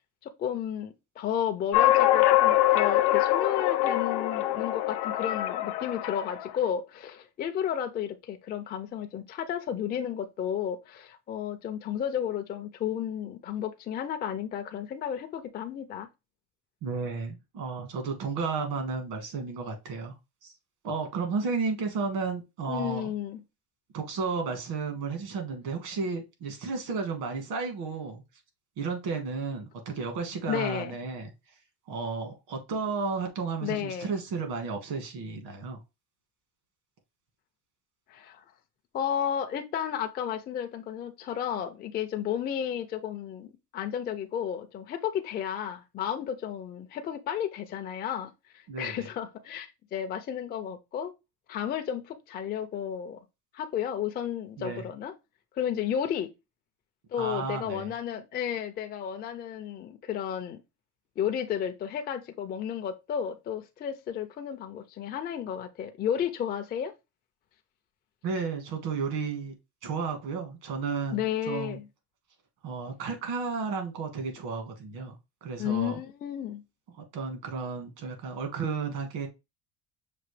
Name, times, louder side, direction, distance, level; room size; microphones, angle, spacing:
voice 1, 0.2-16.1 22.7-23.4 30.5-31.0 33.6-34.1 38.1-38.4 38.9-51.1 51.5-53.2 53.5-55.1 55.5-56.3 57.1-60.6 61.2-66.9 71.1-71.8 75.6-76.6, left 9 dB, 25° left, 0.3 m, -32 dB
sound 1, 1.7-6.5, left 14 dB, 70° left, 0.6 m, -24 dB
voice 2, 16.8-20.2 20.4-20.5 20.8-23.1 23.9-28.2 28.8-31.3 31.9-35.8 48.7-49.1 54.6-54.9 57.2-57.9 68.2-69.5 69.8-71.8 72.6-75.2 75.4-76.0 77.0-79.3, right 4 dB, 75° right, 1.8 m, -33 dB
5.9 x 2.6 x 3.1 m
cardioid pair, 180°, 40 cm